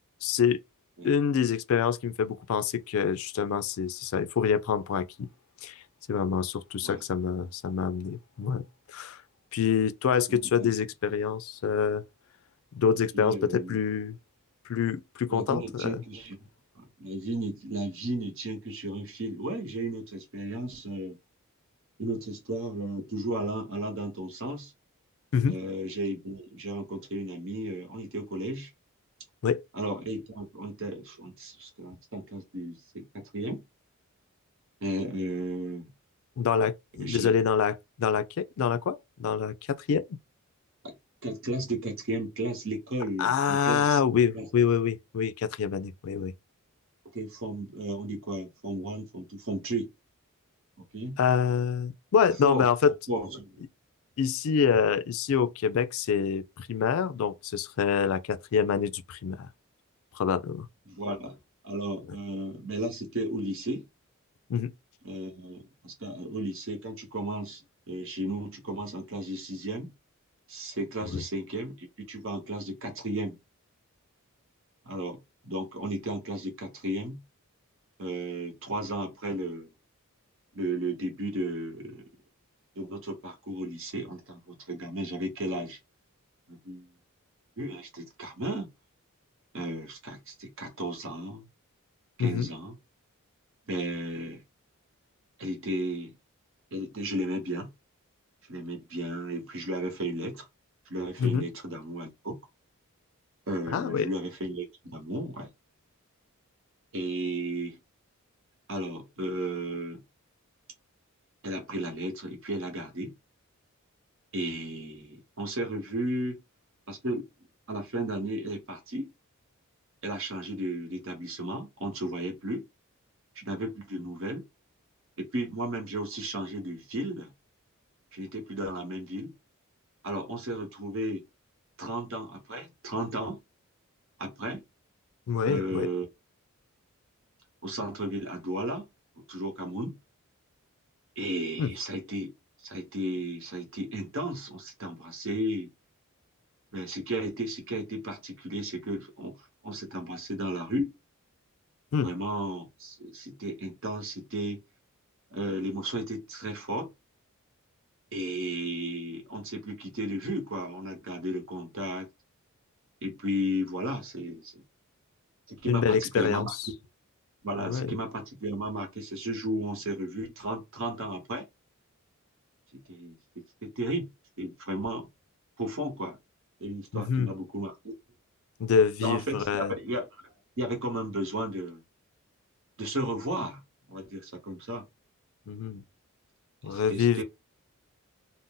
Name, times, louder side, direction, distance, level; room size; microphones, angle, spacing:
voice 1, 0.2-0.6 1.0-5.3 5.6-5.8 6.1-8.6 8.9-9.2 9.5-12.0 12.7-14.2 14.7-16.0 25.3-25.6 29.4-29.6 36.4-39.5 39.9-40.0 43.2-46.3 51.2-52.9 54.2-59.5 60.1-60.7 64.5-64.7 71.1-71.2 92.2-92.5 101.2-101.5 103.7-104.1 135.3-135.9 141.6-141.7 151.9-152.1 165.7-166.7 167.6-167.9 176.9-177.3 178.6-179.7 185.5-185.8 186.6-187.2, left 7 dB, 65° left, 0.3 m, -26 dB
voice 2, 10.3-10.7 13.1-13.8 15.3-16.4 16.7-21.2 22.0-24.7 25.5-28.7 29.7-33.6 34.8-35.9 37.0-37.3 40.8-40.9 41.2-44.0 44.3-44.5 47.1-49.9 50.8-51.2 52.4-53.6 60.9-61.4 61.6-63.8 65.0-67.6 67.9-69.9 70.5-73.4 74.8-77.2 78.0-79.7 80.5-82.0 82.7-85.8 86.5-86.9 87.6-88.7 89.5-91.4 92.2-92.8 93.7-94.4 95.4-96.1 96.7-97.7 98.5-100.5 100.9-102.4 103.5-105.5 106.9-107.8 108.7-110.0 111.4-113.1 114.3-116.4 116.9-117.3 117.7-119.1 120.0-122.7 123.3-124.4 125.2-127.3 128.1-129.3 130.0-131.2 131.8-133.4 134.2-134.6 135.4-136.1 137.6-138.9 139.3-140.0 141.2-142.3 142.6-145.7 146.7-149.4 149.6-150.9 152.0-154.6 155.3-156.9 158.1-162.1 163.0-164.6 165.5-166.5 167.4-171.4 172.7-173.2 173.6-174.1 174.4-175.0 175.6-176.2 176.6-177.9 179.0-180.1 180.6-181.8 182.8-183.6 183.9-184.9 186.6-187.2, right 1 dB, 65° right, 1.1 m, -34 dB
2.6 x 2.1 x 3.7 m
head